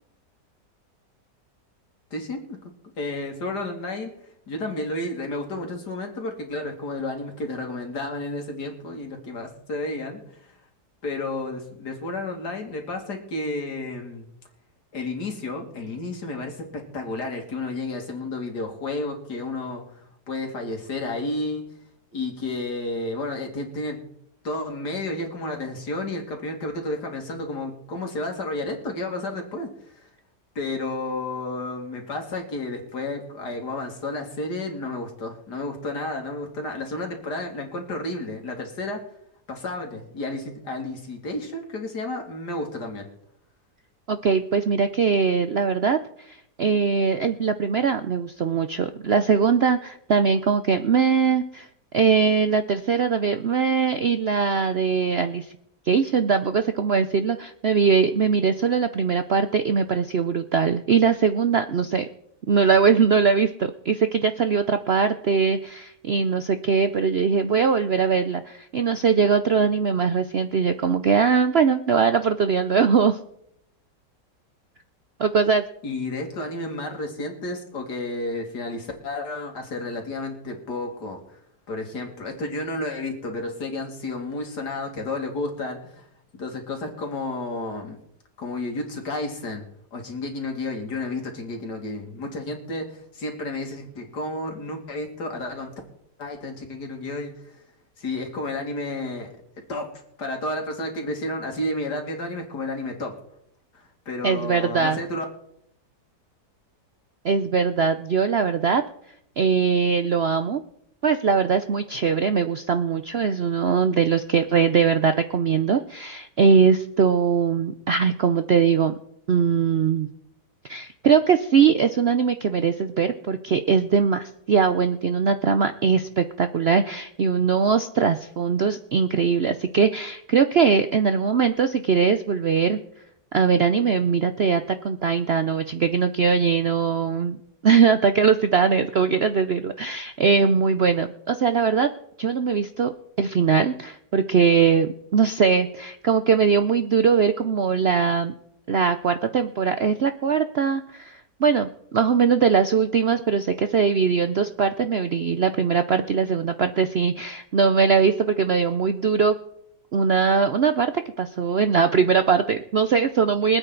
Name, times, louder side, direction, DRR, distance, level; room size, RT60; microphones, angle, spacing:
voice 1, 2.1-2.6 3.0-4.1 4.5-10.5 11.0-14.3 14.9-21.6 22.1-24.0 24.4-29.7 29.9-30.1 30.5-39.0 39.5-43.1 75.8-81.2 81.7-86.1 86.3-88.0 88.4-89.6 89.9-95.7 96.2-97.6 98.0-99.3 99.7-103.1 103.7-105.2, left 2 dB, 75° left, 3 dB, 2.9 m, -31 dB
voice 2, 44.1-46.0 46.3-51.7 51.9-55.5 55.9-62.1 62.5-73.2 75.2-75.6 104.2-105.0 107.2-108.8 109.4-110.6 111.0-118.9 119.3-120.1 120.7-132.8 133.3-137.4 137.6-141.9 142.2-142.9 143.2-148.3 148.7-159.4 159.9-160.9 161.2-163.6, right 6 dB, 65° right, 10 dB, 0.6 m, -21 dB
25.0 x 8.9 x 3.9 m, 0.74 s
omnidirectional pair, 1.8 m